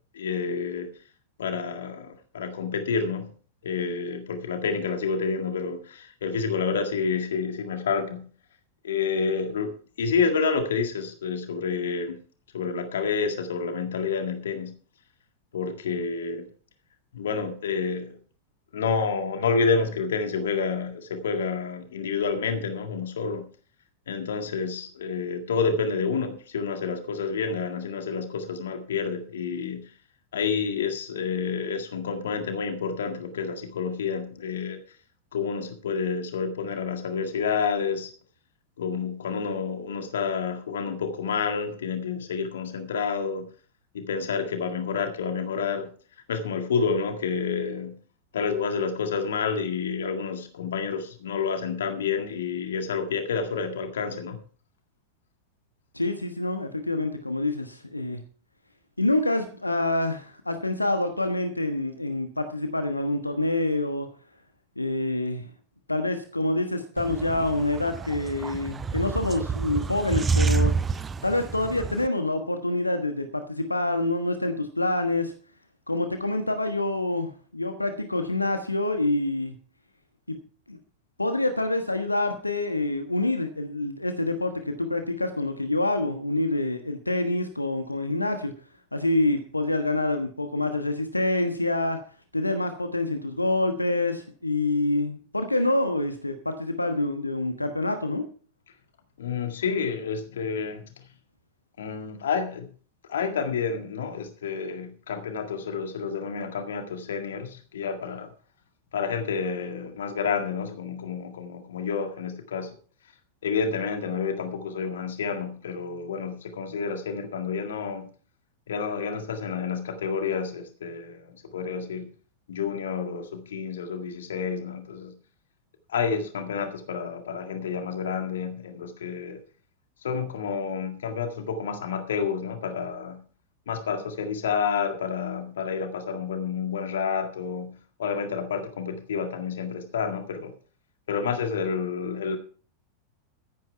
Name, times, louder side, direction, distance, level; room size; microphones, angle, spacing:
voice 1, 0.1-0.9 1.4-3.3 3.6-8.3 8.8-9.7 10.0-12.2 12.5-14.7 15.5-16.5 17.1-18.2 18.7-23.5 24.1-29.9 30.3-34.8 35.3-38.1 38.8-43.5 43.9-45.9 46.3-48.0 48.3-54.4 99.2-100.9 101.8-102.7 103.1-108.3 108.9-112.7 113.4-118.1 118.7-122.1 122.5-125.2 125.9-129.4 130.0-133.2 133.7-140.5 141.1-142.4, left 5 dB, 65° left, 1.8 m, -29 dB
voice 2, 55.9-58.2 59.0-64.1 64.8-65.5 65.9-70.7 71.2-75.3 75.9-79.6 80.3-80.4 80.7-80.8 81.2-88.5 88.9-92.0 92.3-98.3, left 2 dB, 85° left, 1.3 m, -26 dB
sound 1, 67.0-72.1, right 5 dB, 20° right, 0.5 m, -28 dB
15.0 x 9.3 x 4.6 m
figure-of-eight pair, 90°, 0 cm